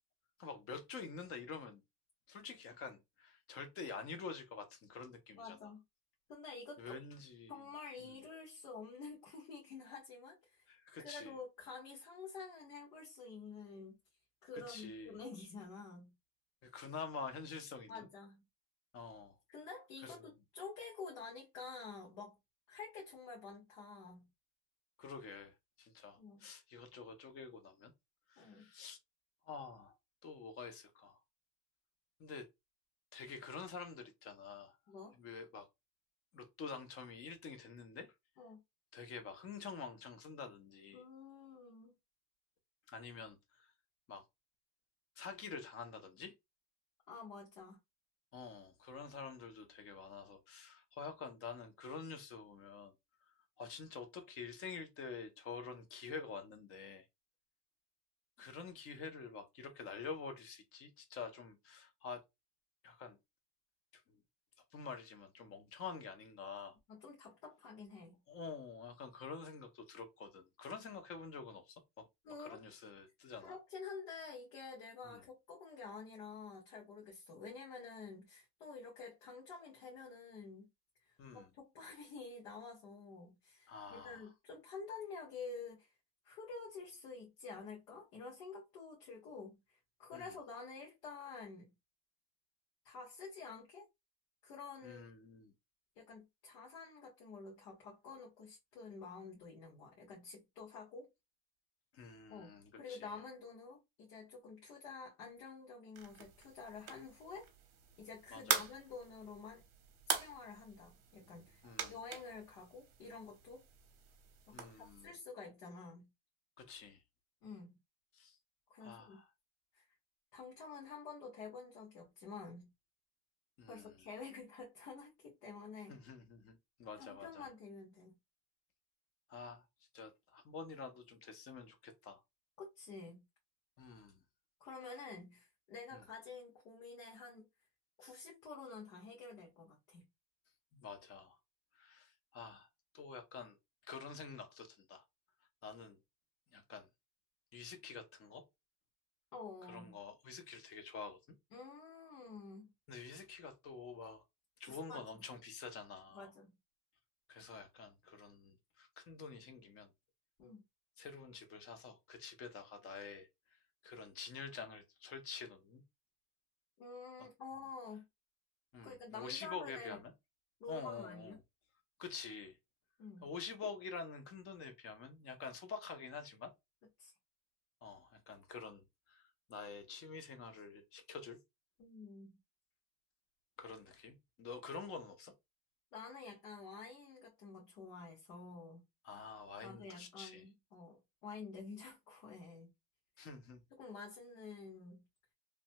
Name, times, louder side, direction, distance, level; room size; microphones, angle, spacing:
voice 1, 0.4-1.8 2.3-5.7 6.8-7.6 8.0-8.2 10.7-11.4 14.5-15.2 16.6-18.1 18.9-19.4 20.0-20.1 25.0-27.9 28.3-29.0 29.5-30.0 30.2-31.2 32.2-32.5 33.1-34.8 35.2-35.7 36.3-38.1 38.9-41.0 42.9-43.7 44.1-44.2 45.2-46.3 48.3-52.9 53.6-57.1 58.4-62.2 62.8-63.2 63.9-64.2 64.7-66.8 68.3-72.1 72.4-73.5 75.0-75.2 81.2-81.5 83.7-84.3 90.1-90.3 94.8-95.5 101.9-103.2 108.3-108.6 111.6-112.0 114.5-115.1 116.6-117.0 118.1-118.4 118.8-119.3 123.6-124.0 125.9-127.5 129.3-129.7 129.9-132.2 133.8-134.2 135.9-136.0 140.7-141.4 141.7-142.7 142.9-143.6 143.9-145.0 145.6-146.0 146.5-146.9 147.5-148.4 149.7-151.4 152.9-154.2 154.6-156.3 157.3-159.9 161.0-165.8 168.7-170.1 170.7-171.4 172.0-172.6 173.2-176.5 177.8-181.4 183.6-185.3 189.0-190.4 193.2-193.6, left 5 dB, 30° left, 0.5 m, -48 dB
voice 2, 5.4-5.8 6.3-7.0 7.5-10.7 11.0-14.0 14.4-16.1 17.9-18.4 19.5-22.4 22.7-24.3 26.2-26.4 28.4-28.7 34.9-35.2 38.4-38.6 40.9-41.9 47.1-47.8 66.9-68.2 72.2-72.6 73.4-80.7 81.0-85.9 86.2-91.7 92.8-93.9 94.4-95.0 95.9-101.1 102.3-107.5 108.0-109.6 110.1-113.6 114.5-116.1 117.4-117.8 118.7-119.2 119.7-119.9 120.3-122.7 123.7-126.0 126.9-128.1 132.6-133.2 134.6-137.5 138.0-140.1 149.3-150.0 151.5-152.7 154.6-155.0 156.1-156.5 160.4-160.6 166.8-168.0 168.8-170.0 170.6-171.4 173.0-173.3 177.0-177.1 181.8-182.4 185.9-188.8 189.6-192.7 193.7-195.0, left 4 dB, 85° left, 1.5 m, -50 dB
sound 1, 105.9-115.1, right 7 dB, 35° right, 0.7 m, -44 dB
3.1 x 2.1 x 2.7 m
cardioid pair, 165°, 45 cm